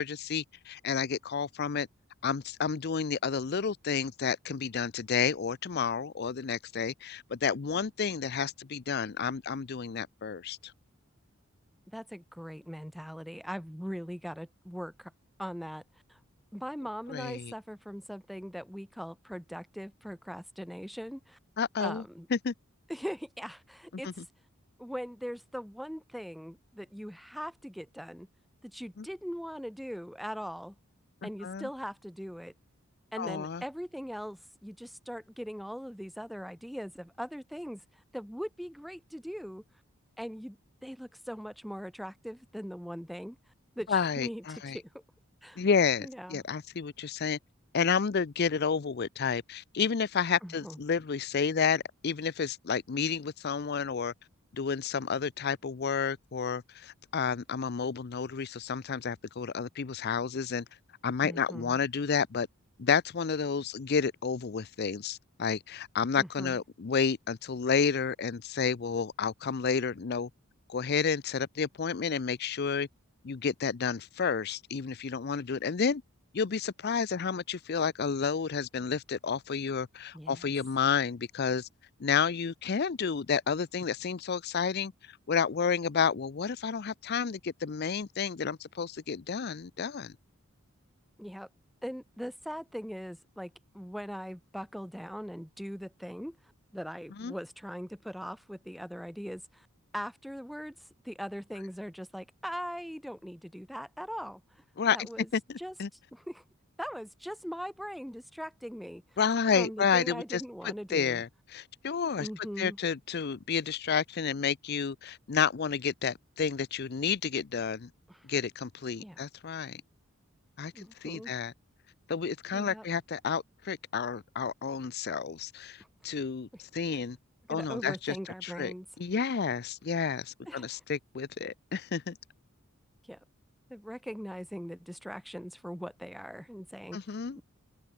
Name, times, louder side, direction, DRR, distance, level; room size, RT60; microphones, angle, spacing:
voice 1, 0.0-1.9 2.2-10.7 17.1-17.5 21.6-22.0 22.3-22.5 24.0-24.1 31.2-31.7 33.2-33.6 43.9-44.8 45.6-47.4 47.7-54.1 54.5-60.6 61.0-62.5 62.8-70.3 70.7-72.9 73.2-76.0 76.3-81.7 82.0-90.1 97.2-97.3 104.8-105.4 105.8-105.9 109.2-112.3 112.6-117.9 118.3-119.8 120.6-121.5 122.1-127.2 127.5-128.2 128.4-128.7 129.0-132.1 136.9-137.4, left 6 dB, 50° left, 0.5 m, -30 dB
voice 2, 11.9-15.1 15.4-15.8 16.1-16.2 16.5-21.4 21.8-22.3 22.9-24.2 24.8-28.3 28.6-30.8 31.2-32.5 33.1-37.8 38.1-39.6 40.2-43.4 43.8-44.8 45.4-45.6 46.0-46.4 50.4-50.8 61.2-61.8 66.2-66.6 80.1-80.5 91.2-91.5 91.8-96.4 96.7-99.7 99.9-104.6 104.9-105.3 105.6-105.7 106.1-106.4 106.8-109.0 109.6-111.2 112.2-112.8 118.1-118.3 119.0-119.2 120.7-121.3 122.5-122.8 127.5-128.9 130.5-130.7 133.1-133.2 133.7-137.0 137.4-137.5, equal, ahead, 2.5 m, -40 dB
open air
head